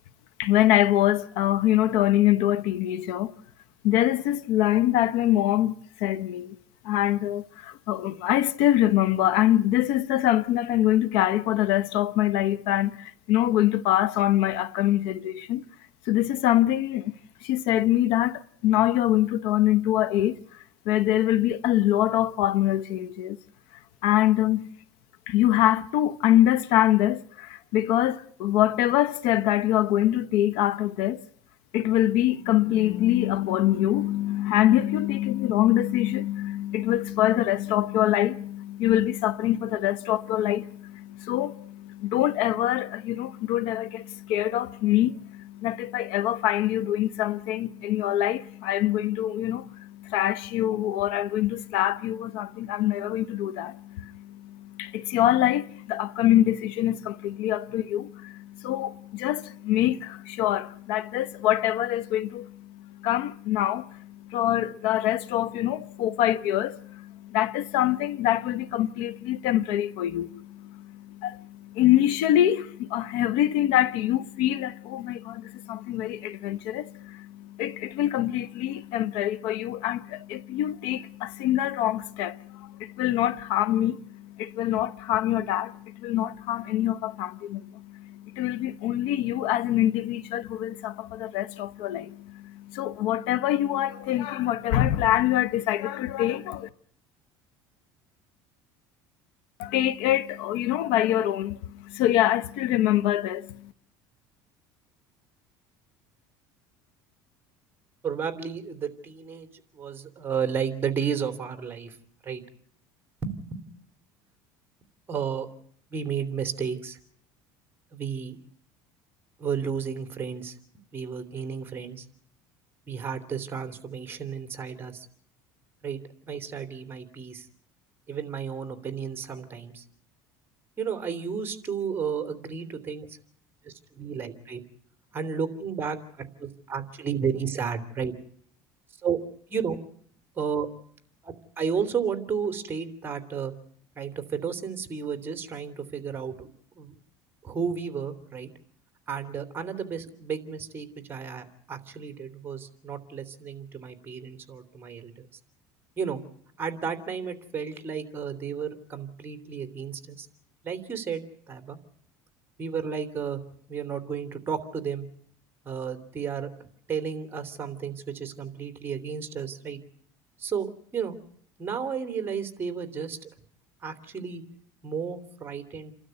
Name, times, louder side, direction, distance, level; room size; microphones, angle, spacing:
voice 1, 0.4-3.3 3.8-6.5 6.8-15.6 16.1-17.2 17.4-20.6 20.9-23.4 24.0-24.7 25.3-31.2 31.7-96.7 99.6-103.7, left 13 dB, 75° left, 0.9 m, -24 dB
voice 2, 108.0-112.0 112.2-112.4 113.2-113.6 115.1-115.5 115.9-117.0 117.9-118.4 119.4-120.6 120.9-122.0 122.9-125.1 125.8-126.0 126.3-127.5 128.1-129.8 130.8-133.2 133.6-134.6 135.1-138.1 139.0-139.2 139.5-139.8 140.4-140.7 141.2-143.5 144.0-146.5 146.7-147.0 147.4-148.5 149.1-155.3 156.0-156.2 156.6-160.3 160.6-161.8 162.6-163.4 163.7-165.1 165.6-166.5 166.9-169.8 170.4-171.1 171.6-173.2 173.8-174.4 174.8-175.9, right 6 dB, 25° right, 3.2 m, -32 dB
29.5 x 12.5 x 9.4 m
supercardioid pair, 115°, 9 cm